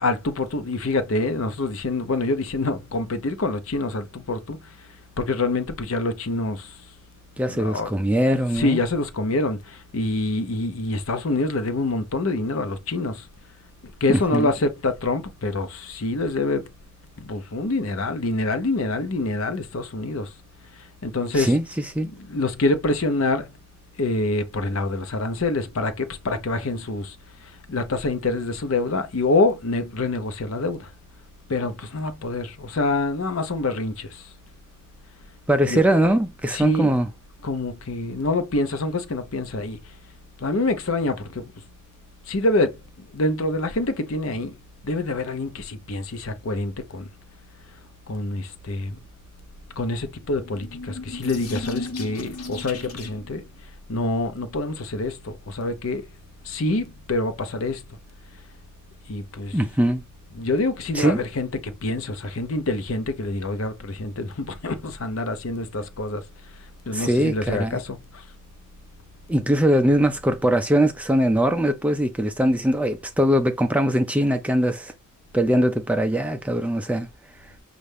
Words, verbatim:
al tú por tú, y fíjate, ¿eh? nosotros diciendo, bueno, yo diciendo competir con los chinos al tú por tú, porque realmente pues ya los chinos ya se los comieron. Sí, ¿eh? ya se los comieron, y, y, y Estados Unidos le debe un montón de dinero a los chinos, que eso uh-huh. no lo acepta Trump, pero sí les debe pues un dineral, dineral, dineral, dineral Estados Unidos. Entonces, sí, sí, sí. los quiere presionar eh, por el lado de los aranceles. ¿Para qué? Pues para que bajen sus la tasa de interés de su deuda y o ne- renegociar la deuda. Pero pues no va a poder, o sea, nada más son berrinches. Pareciera, y, ¿no? Que son sí, como... como que no lo piensa, son cosas que no piensa ahí. A mí me extraña porque pues, sí debe, dentro de la gente que tiene ahí, debe de haber alguien que sí piense y sea coherente con, con este, con ese tipo de políticas, que sí le diga, ¿sabes qué? O sabe qué, presidente, no, no podemos hacer esto, o sabe que sí, pero va a pasar esto. Y pues, uh-huh. yo digo que sí debe ¿Sí? haber gente que piense, o sea, gente inteligente que le diga, oiga, presidente, no podemos andar haciendo estas cosas. Pues no sí, sé si les haga caso. Incluso las mismas corporaciones que son enormes, pues, y que le están diciendo, oye, pues todo lo compramos en China, que andas peleándote para allá, cabrón, o sea,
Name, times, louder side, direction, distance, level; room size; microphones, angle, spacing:
voice 1, 0.0-4.6 5.2-6.6 7.5-7.9 8.5-9.6 9.9-13.1 14.0-16.6 17.3-20.3 21.0-21.6 22.3-23.4 24.0-27.1 27.7-30.8 31.5-34.1 35.7-35.8 36.5-36.9 37.4-39.8 40.4-41.4 42.3-42.7 43.1-44.5 44.9-47.0 48.1-48.9 49.8-53.4 53.9-56.0 56.5-57.8 59.1-59.5 60.3-66.2 66.9-68.0, left 2 dB, 65° left, 0.7 m, -26 dB
voice 2, 7.4-8.8 14.1-14.5 21.3-22.1 35.5-37.1 59.5-60.0 60.9-61.2 66.9-67.8 69.3-74.9 75.3-77.1, equal, 5° right, 0.3 m, -21 dB
sound 1, 50.1-53.4, left 3 dB, 85° left, 1.1 m, -35 dB
5.4 x 2.5 x 3.3 m
head